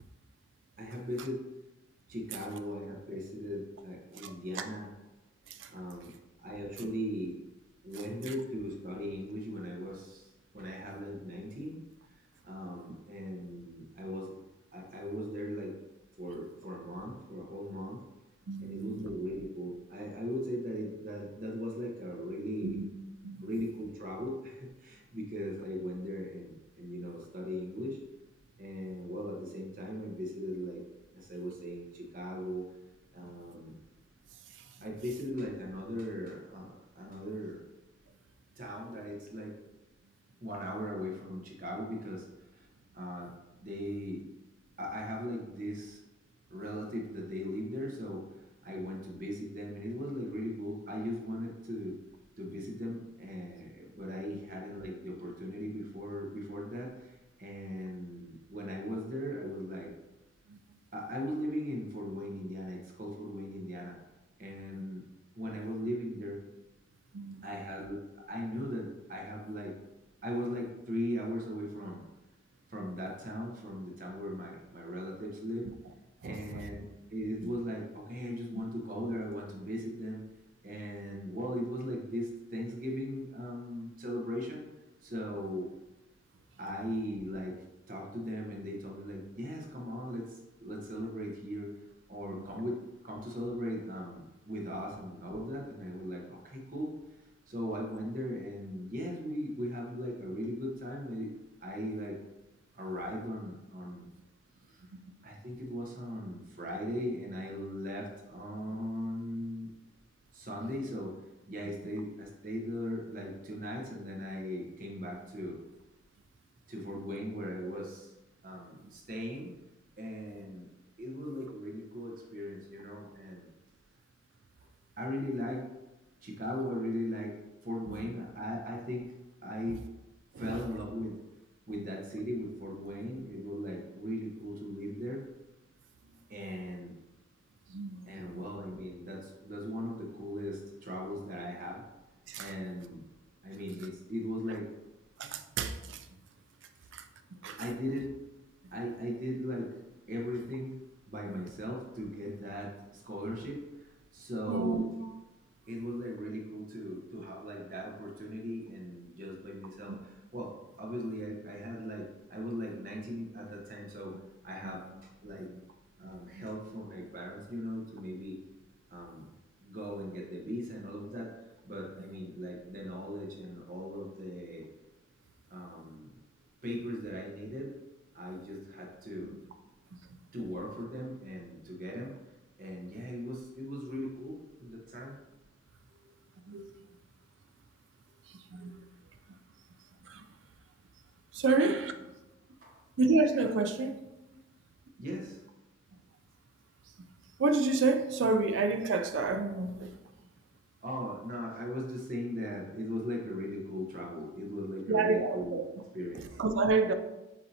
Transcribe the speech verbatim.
I have visited Chicago. I have visited uh, Indiana. Um, I actually went there to study English when I was when I had like nineteen, um, and I was I, I was there like for for a month, for a whole month, and it was like really cool. I, I would say that it, that that was like a really really cool travel because I went there and and you know study English, and well at the same time I visited like as I was saying Chicago. Um, I visited like another uh, another town that is like one hour away from Chicago because uh, they I I have like this relative that they live there, so I went to visit them, and it was like really cool. I just wanted to to visit them, uh, but I hadn't like the opportunity before before that. And when I was there, I was like, I I was living in Fort Wayne, Indiana. It's called Fort Wayne, Indiana. And when I was living there, I had I knew that I have like I was like three hours away from from that town, from the town where my, my relatives live. And it was like, okay, I just want to go there, I want to visit them. And well, it was like this Thanksgiving um, celebration. So I like talked to them and they told me like, yes, come on, let's let's celebrate here or come with come to celebrate um, with us and all of that. And I was like, okay, cool. So I went there and yes, we we had like a really good time. I, I like arrived on on I think it was on Friday and I left on Sunday. So yeah, I stayed I stayed there like two nights and then I came back to to Fort Wayne where I was um, staying, and it was like a really cool experience, you know. And I really like Chicago. I really like Fort Wayne. I, I think I fell in love with with that city, with Fort Wayne. It was like really cool to live there, and and well, I mean that's that's one of the coolest travels that I have, and I mean it's, it was like I did it. I, I did like everything by myself to get that scholarship. So it was like really cool to to have like that opportunity and just by myself. Well, obviously I, I had like I was like nineteen at that time, so I have like um, help from my parents, you know, to maybe um, go and get the visa and all of that. But I mean, like the knowledge and all of the um, papers that I needed, I just had to to work for them and to get them. And yeah, it was it was really cool at the time. Sorry? Did you ask me a question? Yes. What did you say? Sorry, I didn't catch that. I don't know. Oh no, I was just saying that it was like a really cool travel. It was like a Yeah, really cool experience. because I heard that.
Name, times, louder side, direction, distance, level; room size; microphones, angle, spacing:
voice 1, 0.8-1.4 2.1-4.9 5.7-6.1 6.4-7.4 7.8-11.8 12.1-14.4 14.7-15.7 16.2-18.0 18.6-22.8 23.4-28.0 28.6-30.8 31.1-32.6 33.1-33.7 34.8-37.6 38.6-39.6 40.4-42.3 42.5-42.7 42.9-43.3 43.6-44.2 44.8-46.0 46.5-52.0 52.4-59.9 60.9-64.0 64.4-65.0 65.3-66.4 67.4-68.0 68.3-69.7 70.2-72.0 72.7-75.7 76.2-80.2 80.6-84.6 85.0-85.7 86.6-87.6 87.9-91.7 92.1-92.8 93.0-96.9 97.5-101.3 101.6-102.2 102.7-104.1 104.7-104.8 105.2-109.7 110.3-111.1 111.5-115.6 116.7-118.1 118.4-119.5 120.0-120.7 121.0-123.5 125.0-125.6 126.2-127.3 127.6-129.1 129.4-129.8 130.4-131.1 131.7-135.2 136.3-136.9 138.1-141.8 142.4-143.0 143.4-144.7 147.6-148.1 148.7-149.7 150.1-150.8 151.1-153.9 154.1-155.1 155.7-160.5 160.8-164.1 164.4-165.5 166.0-168.4 168.9-169.2 169.6-174.7 175.5-176.1 176.6-177.7 178.1-179.3 180.3-182.2 182.6-185.2 192.6-192.7 195.0-195.4 200.8-205.6 205.9-206.4, equal, 45° right, 0.9 m, -39 dB
voice 2, 18.5-19.1 22.6-22.8 23.2-23.6 33.2-33.6 54.3-54.4 60.5-60.6 67.1-67.4 76.2-76.6 78.5-78.6 127.9-128.0 130.3-130.6 131.8-131.9 137.7-138.1 138.3-138.4 142.3-142.5 145.2-146.0 146.9-147.0 147.4-147.7 151.3-151.4 154.5-154.8 164.6-164.8 166.0-166.5 186.4-186.6 188.5-188.8 190.0-190.2 191.3-192.1 193.0-193.9 197.4-199.9 204.9-205.7 206.4-206.9, right 3 dB, 90° right, 0.4 m, -30 dB
7.2 x 2.7 x 2.7 m
head